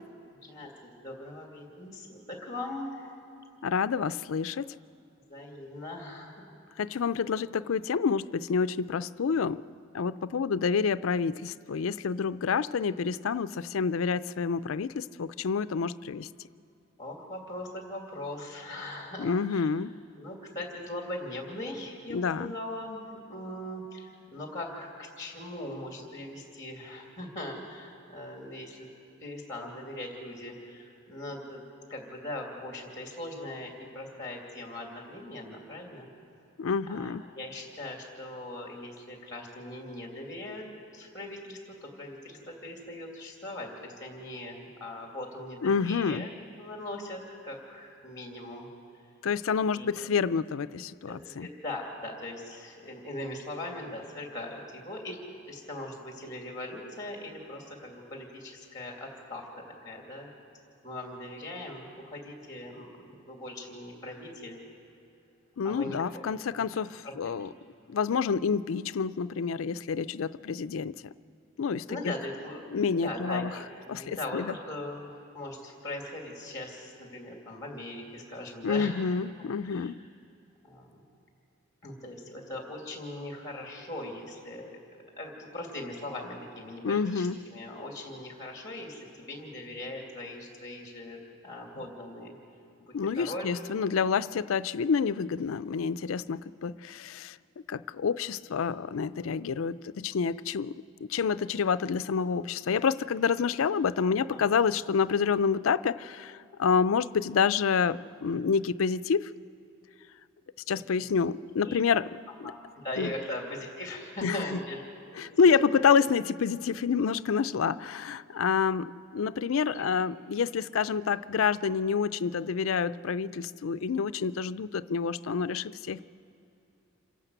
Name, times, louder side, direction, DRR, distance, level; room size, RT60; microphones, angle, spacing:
voice 1, 0.4-3.2 5.3-6.3 17.0-19.7 20.1-23.0 23.3-28.9 29.2-31.6 31.9-36.1 36.9-40.6 40.9-46.3 46.6-48.7 49.7-50.0 51.1-55.2 55.5-60.3 60.8-62.9 63.3-64.6 65.6-66.2 66.5-66.6 67.0-67.4 71.9-72.6 73.0-79.0 79.6-80.1 80.6-80.9 81.8-92.3 92.9-93.5 104.3-104.4 110.7-111.1 111.6-111.8 112.4-114.8 115.1-115.5 119.7-119.8, left 1 dB, 20° left, 0 dB, 2.5 m, -40 dB
voice 2, 3.6-4.7 6.8-9.6 9.9-16.3 19.2-19.9 22.1-22.5 36.6-37.2 45.6-46.2 49.2-51.5 65.6-66.9 67.2-67.5 67.9-70.9 71.6-71.9 72.7-73.5 73.9-74.5 78.6-80.0 86.8-87.4 92.9-97.4 97.7-100.7 101.1-109.3 110.7-112.1 112.4-112.5 113.0-113.1 114.2-114.6 115.2-126.0, left 6 dB, 75° left, 13 dB, 0.4 m, -28 dB
27.0 x 12.0 x 8.0 m, 2.7 s
head